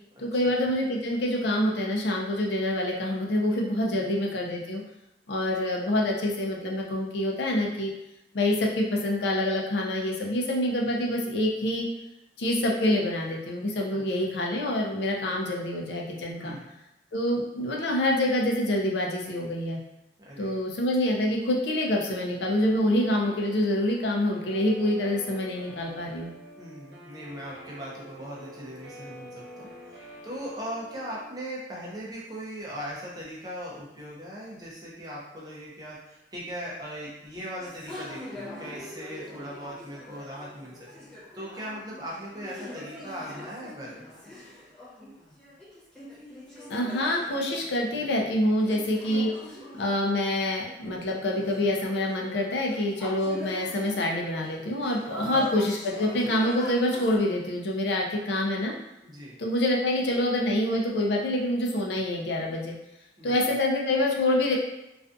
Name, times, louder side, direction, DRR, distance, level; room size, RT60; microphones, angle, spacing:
voice 1, 0.2-4.8 5.3-7.9 8.3-11.9 12.4-16.5 17.1-19.8 20.4-26.3 46.7-49.3 49.8-58.7 59.4-62.7 63.2-64.6, left 1 dB, 75° left, -1 dB, 0.5 m, -26 dB
voice 2, 16.3-16.6 20.2-20.6 26.6-40.9 41.3-44.0 55.2-55.6 59.0-59.4 63.2-63.4, equal, 20° right, -5 dB, 0.5 m, -39 dB
Guitar, 22.5-31.2, equal, 80° right, 0.8 m, -46 dB
sound 1, 37.6-57.2, left 1 dB, 5° left, 0.9 m, -43 dB
2.4 x 2.3 x 2.5 m, 0.91 s
head